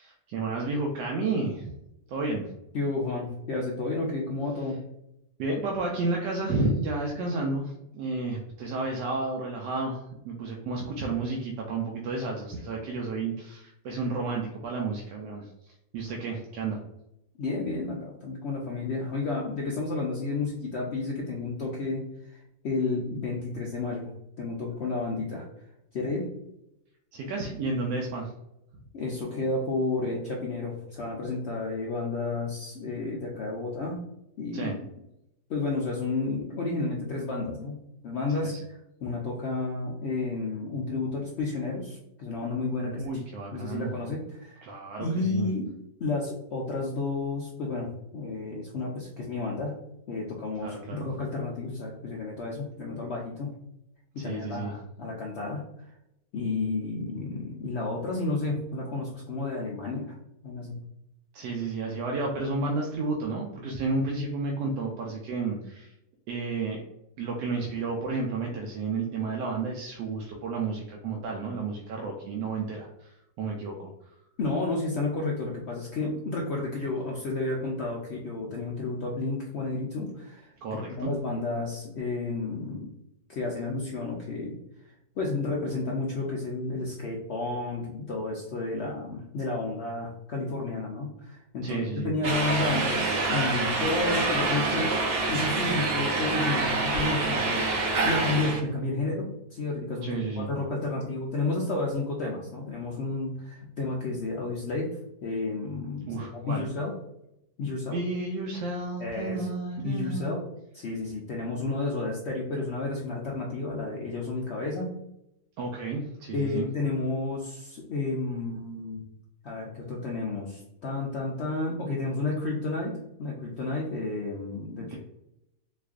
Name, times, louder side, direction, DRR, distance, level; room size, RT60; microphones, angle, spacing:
voice 1, 0.0-1.7 2.1-2.5 5.4-16.8 27.1-28.3 34.5-34.8 42.8-44.0 44.6-45.5 50.6-51.1 54.2-54.7 61.3-65.9 66.3-66.8 67.2-73.9 80.6-81.1 91.6-92.1 100.0-100.5 106.1-106.7 107.9-110.3 115.6-116.7 124.8-125.0, right 3 dB, 85° right, 0 dB, 1.2 m, -31 dB
voice 2, 2.7-4.8 17.4-24.1 24.4-25.5 25.9-26.3 28.9-34.0 34.4-34.7 35.5-43.1 43.5-44.7 45.0-45.7 46.0-49.8 50.1-53.5 54.1-55.7 56.3-60.2 60.4-60.8 74.4-82.9 83.3-84.6 85.2-95.0 95.3-104.9 105.2-106.9 107.6-108.0 109.0-109.5 109.8-110.4 110.7-114.9 116.3-119.0 119.4-125.0, left 3 dB, 80° left, -2 dB, 0.5 m, -31 dB
sound 1, 92.2-98.6, right 3 dB, 60° right, 0.6 m, -26 dB
4.3 x 2.5 x 2.3 m, 0.82 s
omnidirectional pair, 1.8 m